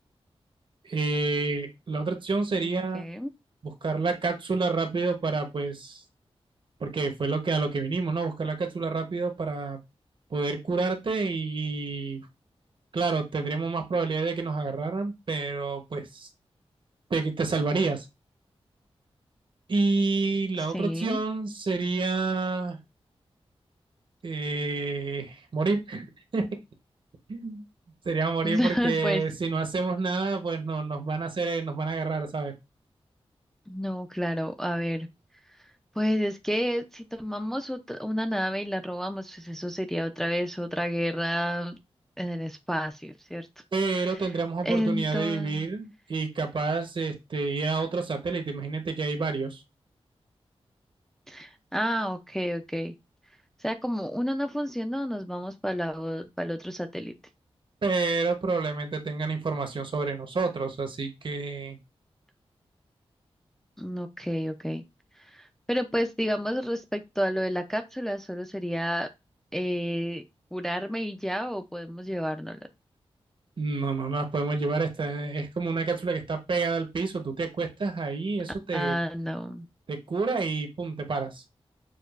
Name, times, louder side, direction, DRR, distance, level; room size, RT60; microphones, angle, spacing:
voice 1, 0.8-3.0 3.6-6.0 6.8-9.8 10.3-12.3 12.9-16.3 17.1-18.0 19.7-22.8 24.2-26.1 26.3-26.5 27.3-27.6 28.0-32.5 43.7-49.6 57.8-61.8 73.6-78.9 79.9-81.4, right 3 dB, 55° right, 6 dB, 0.8 m, -29 dB
voice 2, 2.6-3.3 20.5-21.2 28.4-29.2 33.7-35.1 36.0-41.8 42.2-43.5 43.9-44.3 44.7-45.7 51.3-52.9 53.6-57.1 63.8-64.8 65.2-69.1 69.5-70.2 70.5-72.6 78.7-79.7, equal, 5° left, 6 dB, 0.3 m, -30 dB
6.3 x 2.3 x 2.4 m, 0.23 s
wide cardioid pair, 105°, 10 cm